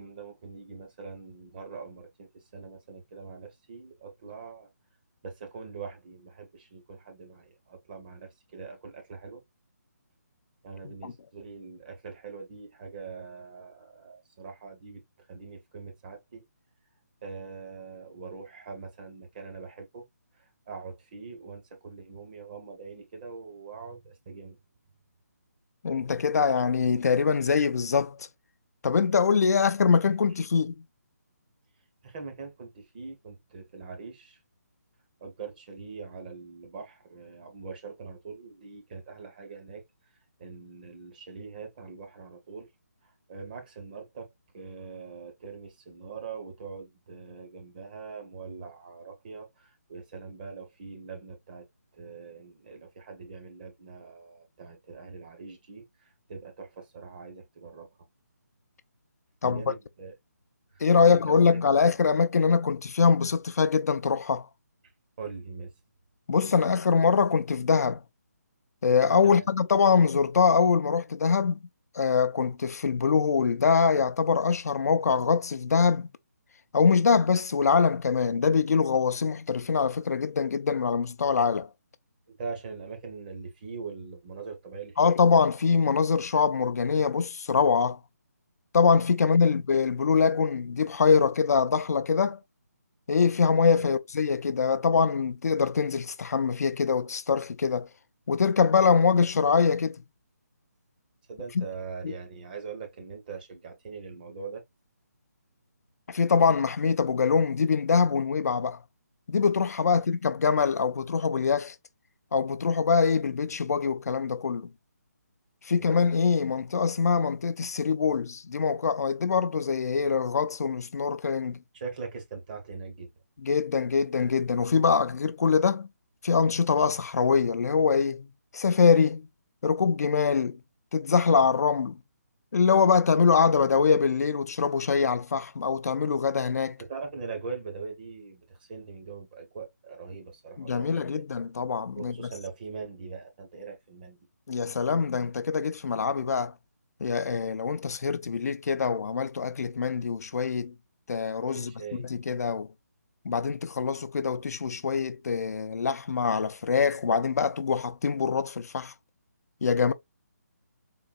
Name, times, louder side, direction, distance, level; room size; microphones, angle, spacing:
voice 1, 0.0-4.7 5.2-9.4 10.6-15.0 15.3-16.4 17.2-20.0 20.4-24.6 32.0-34.4 35.2-39.8 40.4-42.7 43.0-44.3 44.5-51.7 51.9-57.9 59.5-60.1 60.7-61.6 65.2-65.7 69.2-69.5 82.3-85.0 89.2-89.6 93.8-93.9 101.3-104.6 109.9-110.1 115.7-115.9 121.7-123.1 136.8-141.2 141.9-144.2 151.5-152.1, right 5 dB, 30° right, 0.9 m, -42 dB
voice 2, 25.8-28.2 28.8-30.7 59.4-59.6 60.8-64.5 66.3-68.0 68.8-71.6 72.0-76.1 76.7-81.7 85.0-88.0 88.7-92.4 93.1-97.9 98.3-100.0 101.6-101.7 106.1-108.8 109.3-111.7 112.3-114.7 115.7-121.6 123.4-125.9 126.2-128.3 128.5-129.3 129.6-130.6 130.9-132.0 132.5-136.8 140.6-142.1 144.5-146.5 147.0-150.7 151.1-152.7 153.3-158.9 159.6-159.9, left 5 dB, 65° left, 0.4 m, -24 dB
3.8 x 2.2 x 2.4 m
hypercardioid pair, 160°, 9 cm